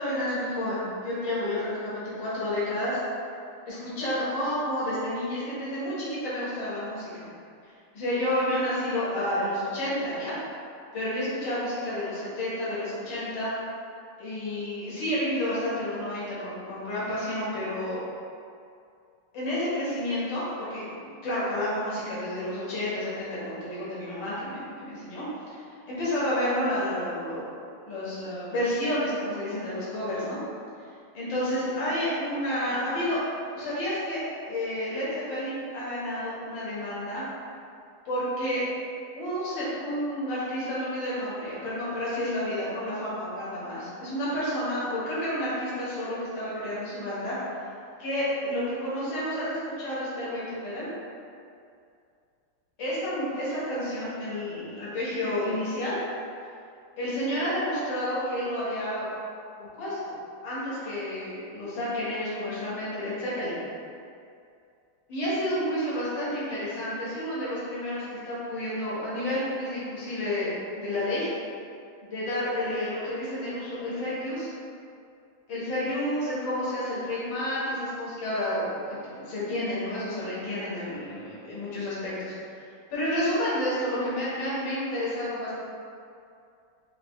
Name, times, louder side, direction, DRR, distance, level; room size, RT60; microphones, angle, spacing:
voice 1, 0.0-3.0 3.7-7.3 7.9-10.4 10.9-13.5 14.2-18.0 19.3-20.4 20.7-20.8 21.2-25.6 25.9-27.5 27.8-30.4 31.1-37.2 38.1-38.6 39.1-47.4 48.0-50.9 52.8-56.0 57.0-59.1 59.6-60.2 60.4-63.6 65.1-71.3 72.0-74.5 75.5-82.3 82.9-85.5, left 1 dB, 65° left, -9 dB, 2.1 m, -30 dB
5.6 x 2.8 x 3.1 m, 2.4 s
omnidirectional pair, 2.2 m